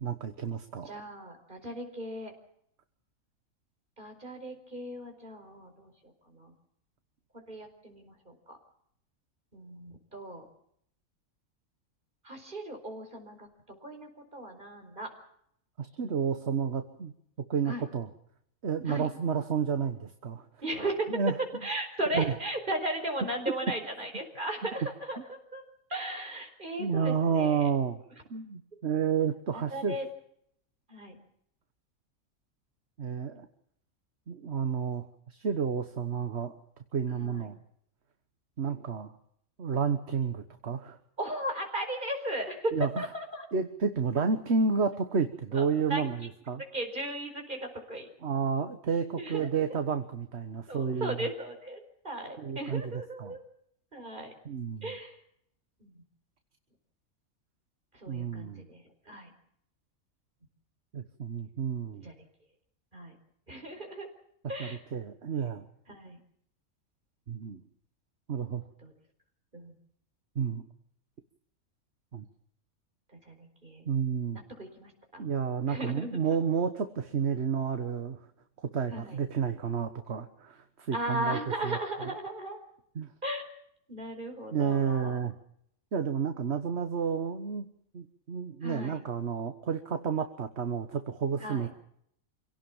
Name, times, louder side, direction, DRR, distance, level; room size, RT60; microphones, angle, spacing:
voice 1, 0.0-0.9 15.8-17.1 17.5-18.1 18.6-20.4 21.1-21.3 22.1-22.3 26.8-28.0 28.3-30.0 33.0-33.5 34.3-36.6 36.9-37.6 38.6-39.1 39.6-41.0 42.7-42.9 43.5-46.6 48.2-51.2 52.4-52.8 53.2-53.3 54.4-54.9 58.1-58.6 60.9-62.1 64.6-65.7 67.3-67.6 68.3-68.6 70.3-70.6 72.1-72.2 73.8-74.4 75.2-78.2 78.7-81.4 81.6-81.8 82.9-83.1 84.5-85.3 85.9-87.7 87.9-91.7, right 6 dB, 50° right, 8 dB, 1.5 m, -30 dB
voice 2, 0.8-2.3 4.0-6.5 7.3-8.6 9.5-10.4 12.2-13.5 13.8-15.1 17.7-17.8 18.8-19.1 20.6-21.1 21.6-25.6 25.9-27.6 29.5-30.0 30.9-31.2 37.1-37.5 41.2-43.5 45.5-46.1 46.7-48.1 49.2-49.5 50.7-53.4 53.9-54.3 54.8-55.2 55.8-56.0 57.9-59.3 62.0-62.1 62.9-63.2 63.5-64.1 64.5-64.8 65.9-66.2 68.8-68.9 69.5-69.7 73.2-73.8 74.3-75.2 75.7-76.2 78.9-79.2 80.9-82.6 83.2-83.4 83.9-85.2 88.6-89.0 91.4-91.7, right 1 dB, 35° right, 4 dB, 4.8 m, -36 dB
26.0 x 17.5 x 7.2 m, 0.72 s
omnidirectional pair, 1.5 m